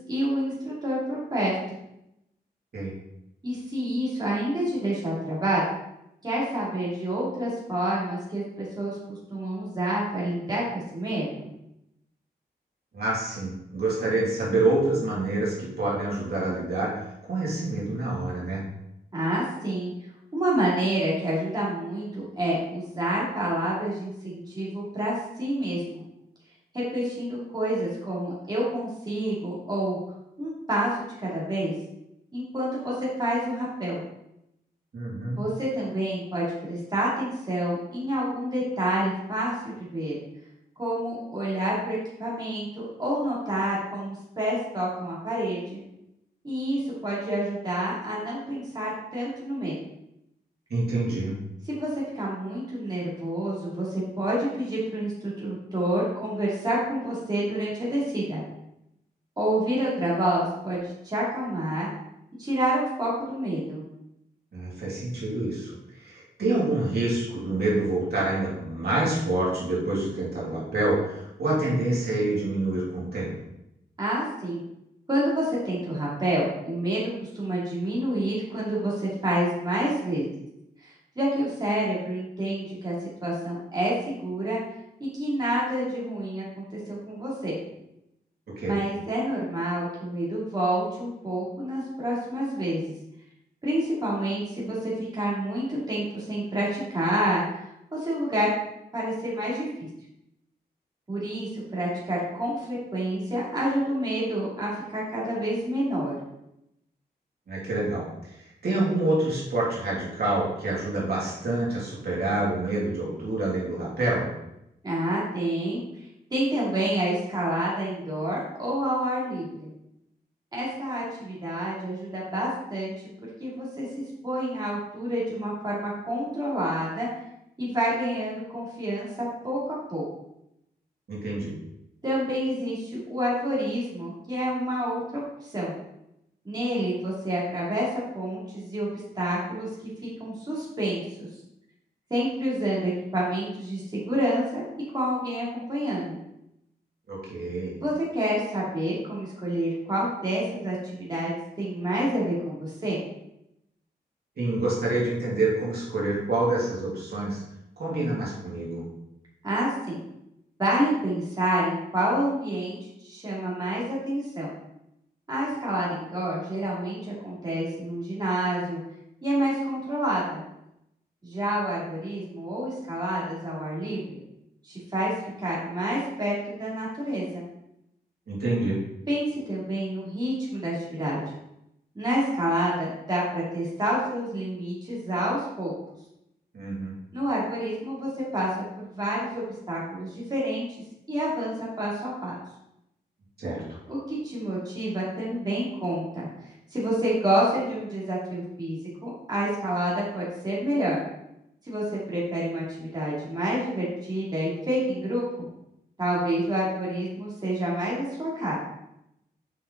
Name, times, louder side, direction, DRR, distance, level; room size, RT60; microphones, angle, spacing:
voice 1, 0.0-1.6 3.4-5.6 6.2-11.5 19.1-19.9 20.3-26.0 26.7-30.0 30.4-30.9 31.2-31.7 32.3-34.0 35.4-40.2 40.8-45.8 46.4-49.7 51.7-51.9 52.1-58.4 59.4-61.9 62.4-63.8 74.0-74.6 75.1-80.3 80.8-82.9 83.2-83.9 84.2-84.6 85.0-87.5 88.7-92.8 93.6-97.6 97.9-98.5 98.9-99.7 101.1-106.2 114.8-115.8 116.3-119.7 120.5-122.9 123.4-127.1 127.6-129.1 129.4-130.0 132.0-135.7 136.4-137.9 138.1-138.9 139.1-139.7 140.0-141.3 142.1-144.6 144.9-146.2 147.8-151.3 151.6-153.0 159.4-160.0 160.6-162.8 163.0-164.5 165.3-168.8 169.2-170.4 171.2-174.0 174.6-175.1 175.4-176.3 176.6-177.5 179.1-181.2 181.9-185.7 187.1-188.5 188.8-190.7 191.1-192.3 193.9-201.0 201.7-205.2 206.0-208.5, right 1 dB, 25° right, -6 dB, 2.8 m, -28 dB
voice 2, 12.9-16.9 17.3-18.6 34.9-35.4 50.7-51.3 64.5-73.3 88.6-88.8 107.5-108.1 108.6-114.3 131.1-131.6 147.1-147.8 154.4-157.4 157.8-158.9 178.3-178.8 186.5-186.9 193.4-193.6, right 2 dB, 70° right, -5 dB, 2.7 m, -27 dB
7.3 x 5.8 x 4.0 m, 0.82 s
wide cardioid pair, 160°, 17 cm